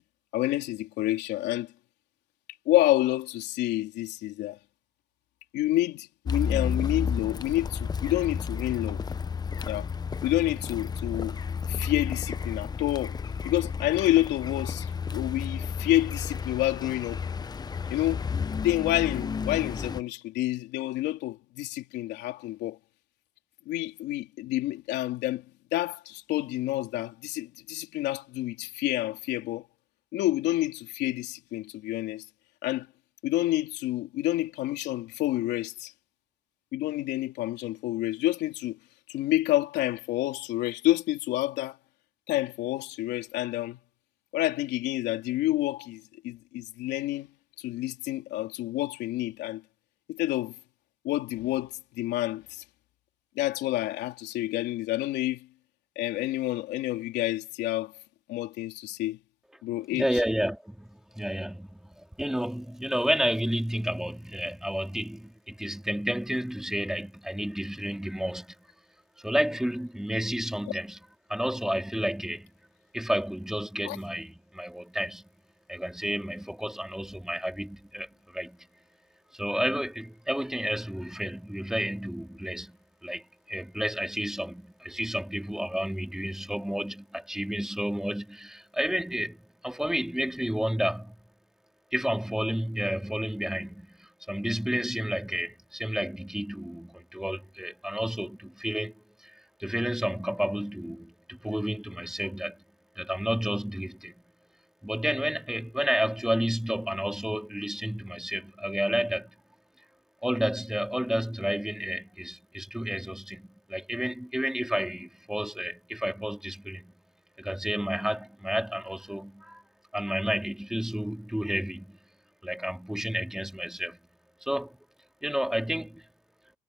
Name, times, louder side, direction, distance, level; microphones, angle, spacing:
voice 1, 0.3-1.7 2.6-4.6 5.5-9.0 9.6-9.9 10.2-11.4 11.7-13.2 13.4-17.2 17.9-18.2 18.6-22.8 23.6-25.4 25.7-29.7 30.1-32.3 32.6-32.9 33.2-35.9 36.7-38.8 39.1-41.8 42.3-43.8 44.3-47.3 47.6-49.6 50.1-50.6 51.0-52.6 53.3-55.5 55.9-57.9 58.3-59.2 59.6-60.2 73.8-74.0, left 15 dB, 85° left, 3.4 m, -28 dB
Car, 6.3-20.0, left 6 dB, 25° left, 0.7 m, -32 dB
voice 2, 59.9-68.5 69.2-71.0 71.3-72.5 72.9-75.2 75.7-78.7 79.3-82.8 83.0-91.2 91.9-102.6 102.9-104.1 104.8-109.3 110.2-116.9 117.4-119.6 119.9-122.0 122.4-124.0 124.4-124.8 125.2-126.1, equal, 5° right, 2.8 m, -31 dB
cardioid pair, 110°, 17 cm